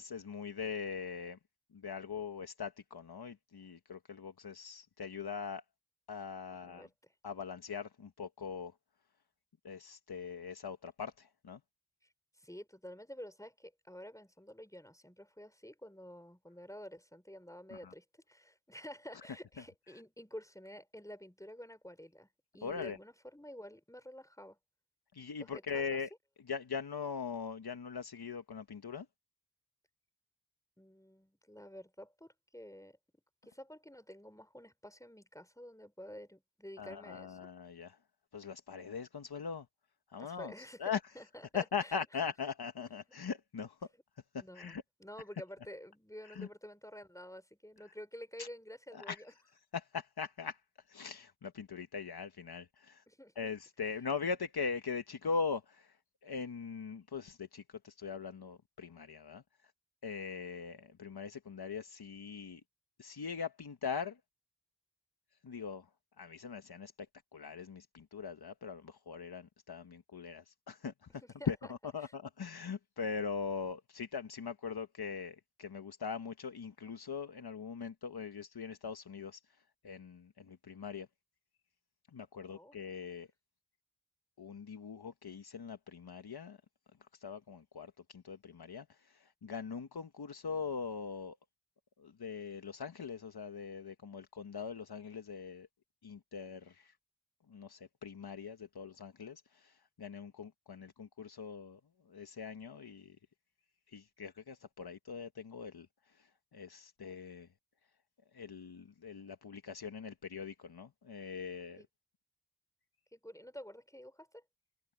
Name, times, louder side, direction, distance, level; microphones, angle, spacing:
voice 1, 0.0-1.4 1.7-5.6 6.1-6.9 7.2-8.7 9.6-11.6 17.8-17.9 19.1-19.2 22.6-23.0 25.1-26.1 26.5-29.1 36.8-38.0 38.3-39.7 40.1-40.5 40.8-41.0 41.5-43.8 44.3-44.8 46.2-46.5 48.4-48.5 48.9-49.2 49.7-50.6 50.9-53.0 53.4-56.0 56.2-59.4 60.0-62.6 63.0-64.2 65.4-65.8 66.2-66.9 67.3-79.4 79.8-81.1 82.1-83.3 84.4-86.6 87.2-91.4 92.0-95.7 96.0-96.9 97.5-101.8 102.1-103.2 103.9-105.9 106.5-107.5 108.3-111.8, left 6 dB, 85° left, 1.1 m, -41 dB
voice 2, 6.5-7.1 12.4-22.3 22.5-24.6 25.4-26.0 30.8-33.0 33.4-37.5 40.2-42.0 44.4-49.3 53.1-53.3 71.2-71.5 72.0-72.1 82.5-82.8 111.8-111.9 113.1-114.4, equal, 10° left, 4.6 m, -50 dB
wide cardioid pair, 45°, 37 cm